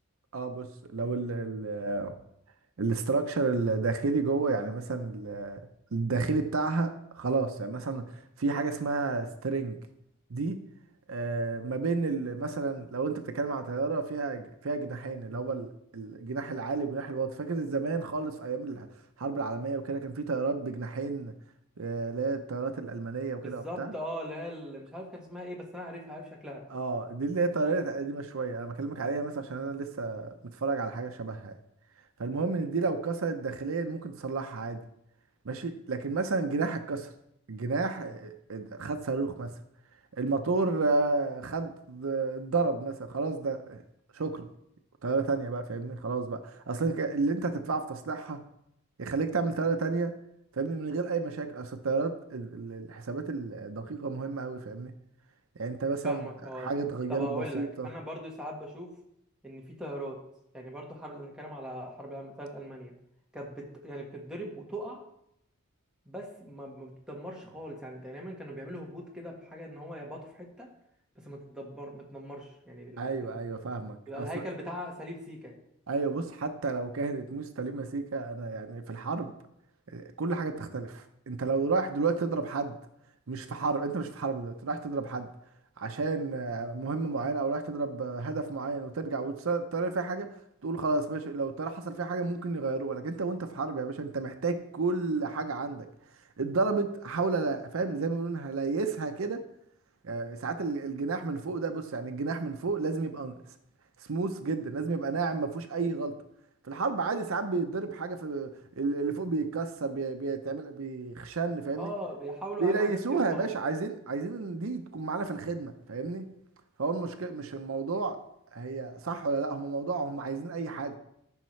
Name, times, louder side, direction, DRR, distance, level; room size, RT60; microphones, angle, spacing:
voice 1, 0.3-2.1 2.8-5.6 5.9-9.8 10.3-10.6 11.1-18.9 19.2-21.3 21.8-23.9 26.7-31.5 32.2-34.8 35.4-37.1 37.5-39.5 40.2-43.8 44.1-44.5 45.0-48.4 49.0-50.1 50.5-54.9 55.6-56.3 56.6-57.9 73.0-74.3 75.9-79.3 79.9-82.8 83.3-85.3 85.8-90.3 90.6-95.8 96.4-99.4 100.0-103.4 104.1-106.2 106.6-111.9 112.6-116.3 116.8-118.2 118.5-120.9, right 3 dB, 70° right, 7 dB, 0.6 m, -31 dB
voice 2, 23.4-26.6 56.0-56.7 57.1-58.9 59.4-60.2 60.5-62.9 63.3-65.0 66.0-70.7 71.2-73.3 74.1-75.5 111.8-113.5, equal, 5° right, -2 dB, 1.4 m, -40 dB
13.5 x 5.6 x 3.2 m, 0.78 s
head